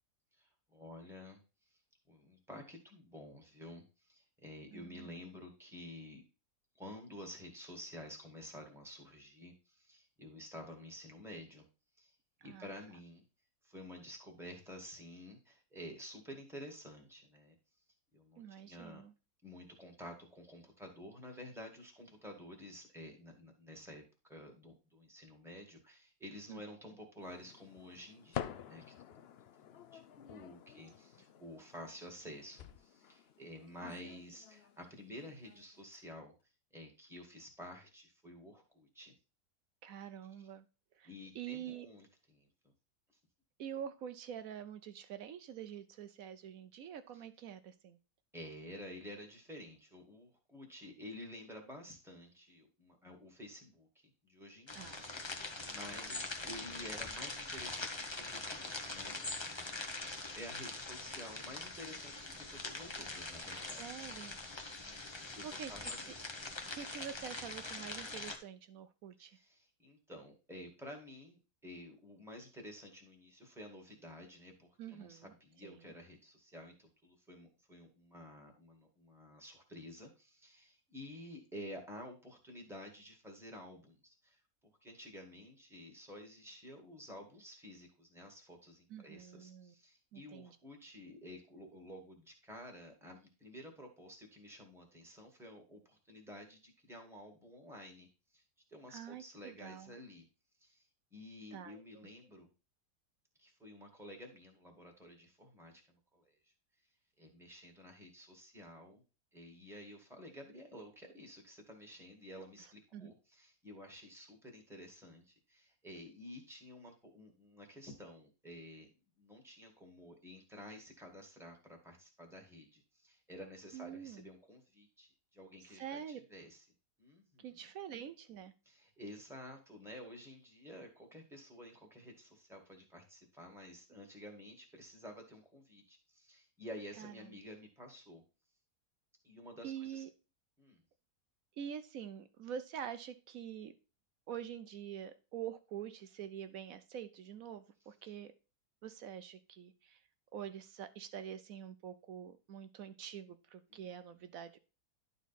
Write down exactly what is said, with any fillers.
Olha, um impacto bom, viu. Eh, eu me Uhum. lembro que quando as redes sociais começaram a surgir, eu estava no ensino médio, e Ah, para tá. mim foi uma descoberta, assim, eh, super interessante, né. Eu não tinha Imagino. muito contato com computador, na verdade os computadores, eh, na na nessa época do do ensino médio, eles não eram tão Uhum. populares como hoje em dia, né, que todo mundo tem um notebook, o fácil acesso. Eh, mas a primeira rede social, eh, que eu fiz parte foi o Orkut. Caramba. E tem E muito tempo. e o Orkut era muito diferente das redes sociais hoje em dia? Como é que era, assim? Era, ele era diferente. O o Orkut, ele lembra bastante uma eh, o Facebook de hoje em dia, Tá. mas ele era mais interessante do que todos, né. É a rede social mais interessante do que todas as outras, na verdade. Sério? Eu Por quê? Que gostava que muito. que que você achava de mais interessante no Orkut? Então, eh, pra mim, eh, o mais interessante no início foi a novidade, né, porque eu não Uhum, sabia o que sim. era rede social, então tudo foi mu foi uma uma no uma surpresa. E, eh, a oportunidade de fazer álbuns, porque antigamente só existia os álbuns físicos, né, as fotos impressas. Uhum, E o entendi. Orkut, eh, lo logo de cara, a primeira proposta e o que me chamou a atenção foi a oportunidade de criar um álbum online, de ter umas Ai, fotos que legais legal. ali. E Tá, eu me entendi. lembro que foi uma colega minha no laboratório de informática no colégio, eh, mexendo na rede social, eh, e aí eu falei: "Gabriela, o que é isso que você está mexendo?" E ela me Uhum. explicou, e eu achei super interessante. Eh, e tinha uma po um uma questão, eh, não tinha como entrar e se cadastrar para participar da rede, era necessário Hum. receber um convite de alguém que já Sério? tivesse. Que Uhum. diferente, né. Exato, né, hoje em dia qualquer pessoa em qualquer rede social pode participar, mas antigamente precisava ter um convite. E aí essa minha Caramba. amiga me passou. E uma das coisas E hum. e assim, você acha que hoje em dia o Orkut seria bem aceito de novo? Porque você acha que ou ele sa estaria, assim, um pouco muito antigo para o que é a novidade?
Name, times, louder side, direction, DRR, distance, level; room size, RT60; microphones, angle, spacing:
voice 1, 0.3-1.8 2.1-6.2 6.8-11.6 12.0-12.2 12.4-13.2 13.6-17.6 18.1-19.0 19.4-36.3 36.7-39.1 41.0-42.5 47.1-47.2 48.3-63.9 64.5-66.1 69.2-84.4 84.8-98.1 98.3-98.4 98.7-100.3 100.6-102.5 103.4-106.5 107.2-109.0 109.3-118.9 119.2-126.6 127.0-127.6 128.7-138.2 139.2-140.0 140.6-140.8 148.1-148.2 153.7-153.9, equal, ahead, 1 dB, 1.8 m, -51 dB
voice 2, 4.7-5.1 12.4-12.7 18.4-19.1 26.5-26.6 34.0-34.2 39.8-40.7 40.9-41.9 43.6-48.0 54.7-55.1 63.8-64.4 65.4-65.7 66.1-66.2 66.7-69.4 74.8-75.3 75.6-75.9 88.9-89.7 90.1-90.6 98.9-100.0 101.5-102.1 112.6-113.1 123.7-124.2 125.6-126.2 127.4-128.5 137.0-137.4 139.6-140.1 141.6-143.7 144.3-148.3 148.8-150.0 150.3-154.6, right 9 dB, 65° right, 11 dB, 1.0 m, -46 dB
sound 1, 27.2-36.1, left 9 dB, 70° left, 0.6 m, -49 dB
sound 2, 54.7-68.4, left 2 dB, 20° left, 0.8 m, -43 dB
11.5 x 4.1 x 4.1 m, 0.31 s
omnidirectional pair, 1.7 m